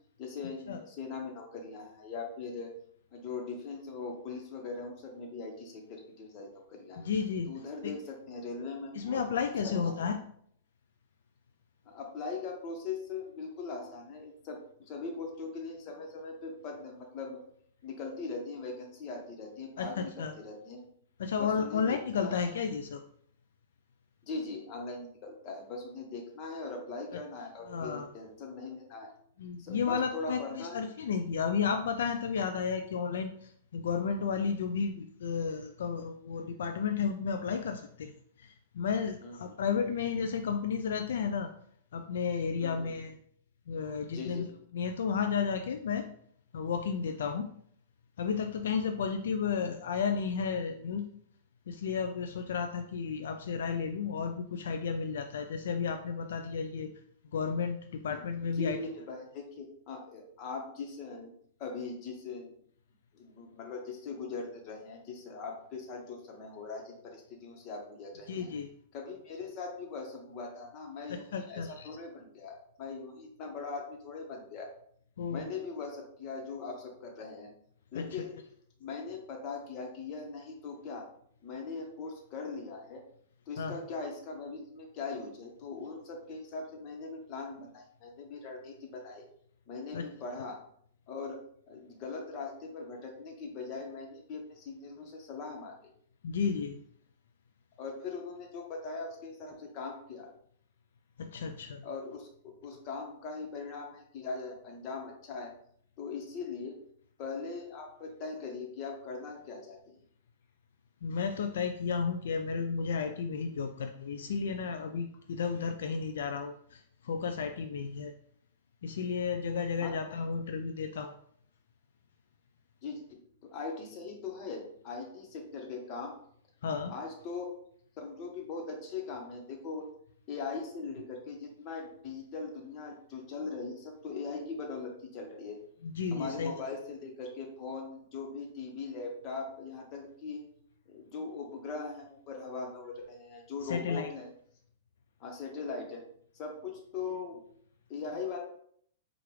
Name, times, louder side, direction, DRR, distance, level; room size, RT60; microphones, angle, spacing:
voice 1, 0.2-2.7 3.1-7.1 7.5-9.2 9.6-9.9 11.9-17.4 17.8-20.8 21.4-22.5 24.2-29.1 29.6-30.8 39.2-39.5 42.6-43.0 44.1-44.5 58.1-58.2 58.5-61.3 61.6-62.5 63.1-68.5 68.9-74.7 75.3-77.5 77.9-78.4 78.8-81.1 81.4-83.0 83.5-89.3 89.7-90.6 91.1-95.7 97.8-100.3 101.8-105.5 106.0-106.8 107.2-110.0 119.8-119.9 122.8-126.2 126.9-127.5 128.0-129.9 130.3-135.6 136.1-140.5 140.9-144.3 145.2-146.0 146.3-147.4 147.9-148.4, left 4 dB, 40° left, 1 dB, 1.1 m, -40 dB
voice 2, 7.0-7.5 8.9-10.1 19.8-20.3 21.2-23.0 27.7-28.1 29.4-38.1 38.4-41.5 41.9-43.2 43.7-44.5 44.7-46.0 46.5-47.5 48.2-51.0 51.7-56.9 57.3-58.8 68.3-68.7 71.1-71.9 75.2-75.5 77.9-78.1 83.6-83.8 89.9-90.0 96.2-96.8 101.2-101.8 111.0-118.1 118.8-121.1 126.6-126.9 135.8-136.5 143.6-144.1, left 6 dB, 80° left, 6 dB, 0.3 m, -32 dB
4.7 x 2.5 x 3.1 m, 0.64 s
hypercardioid pair, 140°, 0 cm